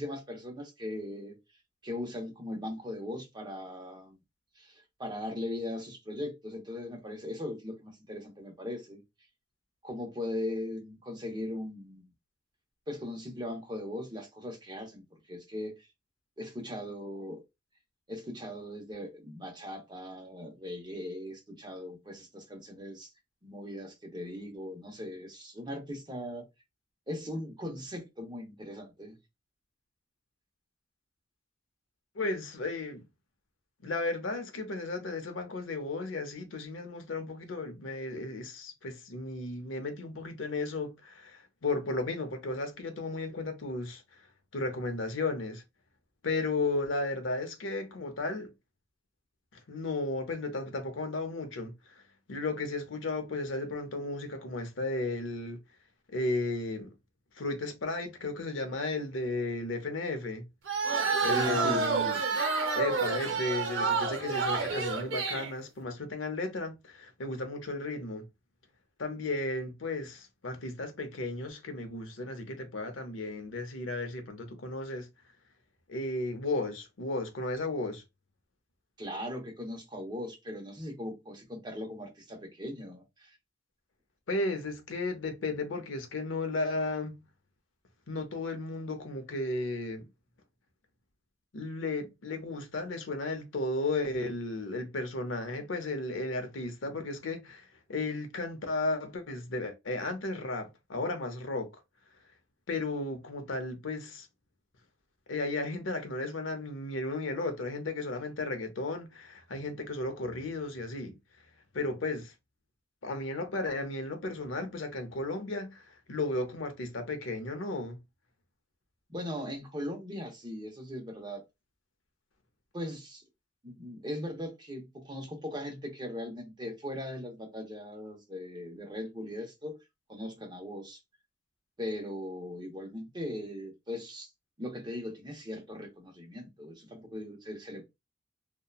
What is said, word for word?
muchísimas personas que, que usan como el banco de voz para, para darle vida a sus proyectos. Entonces me parece, eso es lo que más interesante me parece. Cómo pueden conseguir un, pues con un simple banco de voz las cosas que hacen, porque es que he escuchado, he escuchado desde bachata, reggae, he escuchado pues estas canciones movidas que te digo, no sé, es un artista, es un concepto muy interesante. Pues eh, la verdad es que pues esa- esos bancos de voz y así, tú sí me has mostrado un poquito, me, es, pues mi- me metí un poquito en eso por, por lo mismo, porque vos sabes que yo tomo muy en cuenta tus, tus recomendaciones, pero la verdad es que como tal, no, pues no, tam- tampoco he andado mucho. Yo lo que sí he escuchado pues es de pronto música como esta del eh, Fruit Sprite, creo que se llama el del F N F. El, epa, epe, yo, yo sé que sí son canciones muy bacanas, por más que no tengan letra, me gusta mucho el ritmo. También, pues, artistas pequeños que me gusten, así que te pueda también decir, a ver si de pronto tú conoces. Eh, Woz, Woz, ¿conoces a Woz? Claro que conozco a vos, pero no sé si, como, si contarlo como artista pequeño. Pues es que depende porque es que no la, no todo el mundo como que le, le gusta, le suena del todo el, el personaje, pues el, el artista, porque es que él canta, pues de- eh, antes rap, ahora más rock, pero como tal, pues eh, hay, hay gente a la que no le suena ni, ni el uno ni el otro, hay gente que solamente reggaetón, hay gente que solo corridos y así, pero pues a mí en lo, per- a mí en lo personal, pues acá en Colombia lo veo como artista pequeño, ¿no? Bueno, en Colombia sí, eso sí es verdad. Pues mm, es verdad que po- conozco poca gente que realmente fuera de las batallas de, de Red Bull y esto, conozcan a vos, pero igualmente, pues lo que te digo, tiene cierto reconocimiento, eso tampoco digo, se, se le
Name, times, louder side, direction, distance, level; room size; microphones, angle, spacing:
voice 1, 0.0-1.3 1.8-4.2 4.6-9.0 9.8-12.1 12.9-15.0 15.3-15.7 16.4-17.4 18.1-23.1 23.4-26.5 27.1-29.2 61.3-61.8 79.0-83.4 119.1-121.4 122.7-123.2 123.6-129.8 130.1-131.0 131.8-134.3 134.6-137.8, left 1 dB, 25° right, 0.8 m, -39 dB
voice 2, 32.1-33.0 33.8-44.0 44.5-45.6 46.2-48.5 49.5-52.0 52.3-55.6 56.1-56.9 57.4-60.5 61.2-62.2 62.7-68.2 69.0-75.1 75.9-78.0 84.3-87.2 88.1-90.0 91.5-101.7 102.7-104.3 105.3-111.1 111.7-112.3 113.0-118.0, left 2 dB, 80° left, 0.7 m, -34 dB
sound 1, 60.6-65.5, right 4 dB, 70° right, 0.7 m, -29 dB
2.8 x 2.2 x 2.3 m
head